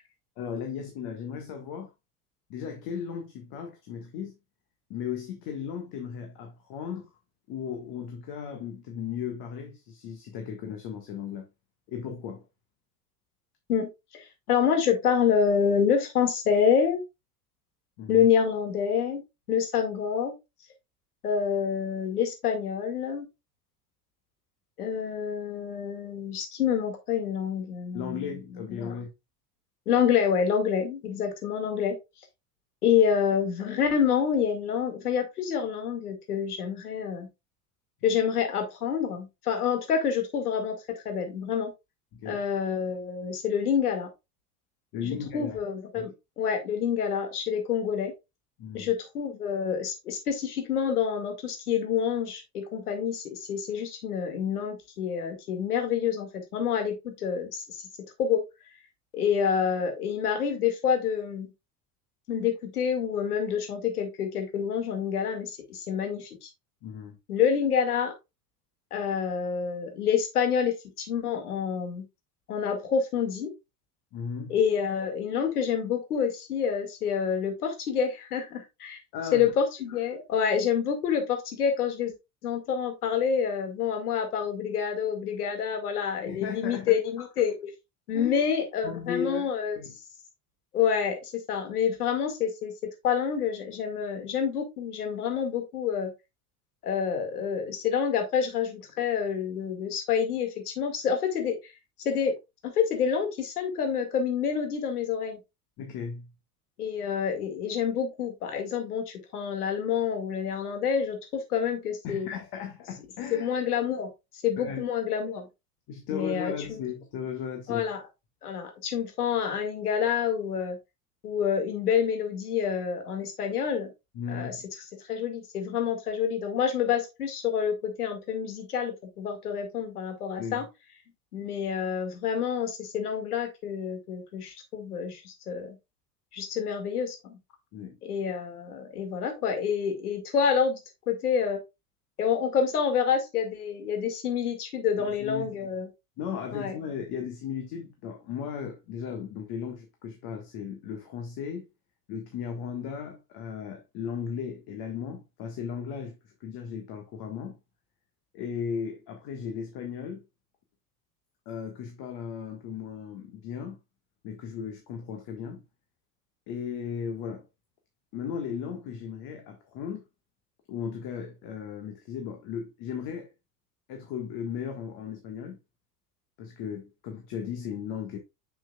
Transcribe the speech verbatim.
Alors là, Yasmina, j'aimerais savoir déjà quelle langue tu parles, que tu maîtrises, mais aussi quelle langue tu aimerais apprendre, ou, ou en tout cas peut-être mieux parler, si, si, si tu as quelques notions dans ces langues-là. Et pourquoi? Mm. Alors moi, je parle euh, le français, le Mhm. néerlandais, le sango, euh, l'espagnol. Euh, est-ce qu'il me manque pas une langue? L'anglais, t'as oublié Non. l'anglais. L'anglais, ouais, l'anglais, exactement, l'anglais. Et euh, vraiment, il y a une langue, enfin, il y a plusieurs langues que j'aimerais euh, que j'aimerais apprendre. Enfin, en tout cas, que je trouve vraiment très, très belle, vraiment. Ok. Euh, c'est le Lingala. Le Je trouve lingala. euh, vraiment, ouais, le Lingala chez les Congolais. Je Mhm. trouve euh, s- spécifiquement dans, dans tout ce qui est louange et compagnie, c'est c'est- c'est juste une, une langue qui est, euh, qui est merveilleuse en fait. Vraiment à l'écoute, euh, c'est c'est- c'est trop beau. Et, euh, et il m'arrive des fois de d'écouter ou même de chanter quelques, quelques louanges en Lingala, mais c'est c'est magnifique. Mhm. Le Lingala, euh, l'espagnol effectivement en, en approfondi. Mhm. Et euh, une langue que j'aime beaucoup aussi, euh, c'est euh, le portugais. C'est le Ah, portugais. Ouais, j'aime beaucoup le portugais quand je les entends parler. Euh, bon, à moi, à part obrigado, obrigada, voilà, il est limité, limité. Mais euh, vraiment, Obrigado. euh, c- ouais, c'est ça. Mais vraiment, c'est, c'est, ces trois langues, j'ai- j'aime, euh, j'aime beaucoup. J'aime vraiment beaucoup euh, euh, euh, ces langues. Après, je rajouterais euh, le, le swahili, effectivement. Parce qu'en fait, c'est des, c'est des, en fait, c'est des langues qui sonnent comme, comme une mélodie dans mes oreilles. Ok. Et, euh, et, et j'aime beaucoup. Par exemple, bon, tu prends l'allemand ou le néerlandais, je trouve quand même que c'est c'est c'est moins glamour. C'est beaucoup Ouais, moins glamour. je te Mais rejoins euh, tu me là-dessus. Je te rejoins là-dessus. voilà, voilà, tu me prends un, un lingala ou euh, ou euh, une belle mélodie euh, en espagnol, euh, Mhm. c'est c'est très joli. C'est vraiment très joli. Donc moi, je me base plus sur le côté un peu musical pour pouvoir te répondre par rapport à ça. Ok. Mais euh, vraiment, c'est ces langues-là que, que que je trouve juste euh, juste merveilleuses, quoi. Ouais. Et, euh, et voilà quoi. Et, et toi alors de ton côté, euh, et on, on- comme ça on verra s'il y a des, il y a des similitudes dans Des les langues. similitudes. euh, Non, ouais. effectivement, il y a des similitudes. Dans- moi, déjà, donc les langues que je parle, c'est le français, le kinyarwanda, euh, l'anglais et l'allemand. Enfin, ces langues-là, je, je peux dire, je les parle couramment. Et après, j'ai l'espagnol, euh, que je parle un peu moins bien, mais que je, je comprends très bien. Et voilà. Maintenant, les langues que j'aimerais apprendre, ou en tout cas euh, maîtriser, bon, le, j'aimerais être euh, meilleur en, en espagnol, parce que, comme tu as dit, c'est une langue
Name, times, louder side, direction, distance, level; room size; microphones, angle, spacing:
voice 1, 0.4-1.9 2.5-4.3 4.9-7.1 7.5-11.5 11.9-12.4 18.0-18.3 27.9-29.1 42.1-42.4 44.9-45.6 45.9-46.1 48.6-48.9 66.8-67.2 74.1-74.5 79.1-79.5 86.2-86.9 88.1-88.3 88.8-89.5 89.8-90.0 105.8-106.3 112.0-113.5 114.6-114.8 115.9-117.8 124.1-124.7 130.4-130.6 137.7-138.0 145.0-145.6 146.2-151.7 152.1-157.6 158.3-160.2 161.4-163.8 164.2-165.6 166.5-167.4 168.1-170.0 170.7-173.3 173.9-175.6 176.4-178.2, left 7 dB, 55° left, 1.6 m, -36 dB
voice 2, 13.7-17.0 18.1-19.2 19.5-20.3 21.2-23.3 24.8-29.0 29.9-32.0 32.8-37.3 38.0-41.7 42.3-44.1 45.0-48.1 48.7-57.9 58.2-58.4 59.1-61.5 62.3-66.5 67.3-68.1 68.9-72.1 72.5-73.5 74.5-79.0 79.3-82.1 82.4-87.7 88.1-89.8 90.7-92.7 93.0-96.1 96.8-101.6 102.0-102.3 102.6-105.4 106.8-112.3 113.3-114.1 114.4-115.5 116.1-116.8 117.7-118.0 118.4-120.8 121.2-123.9 124.3-124.5 125.0-130.7 131.3-135.8 136.3-137.4 138.0-140.8 141.1-141.6 142.2-145.9 146.5-146.7, left 7 dB, 85° left, 2.2 m, -27 dB
7.5 x 6.0 x 2.3 m
hypercardioid pair, 75°, 44 cm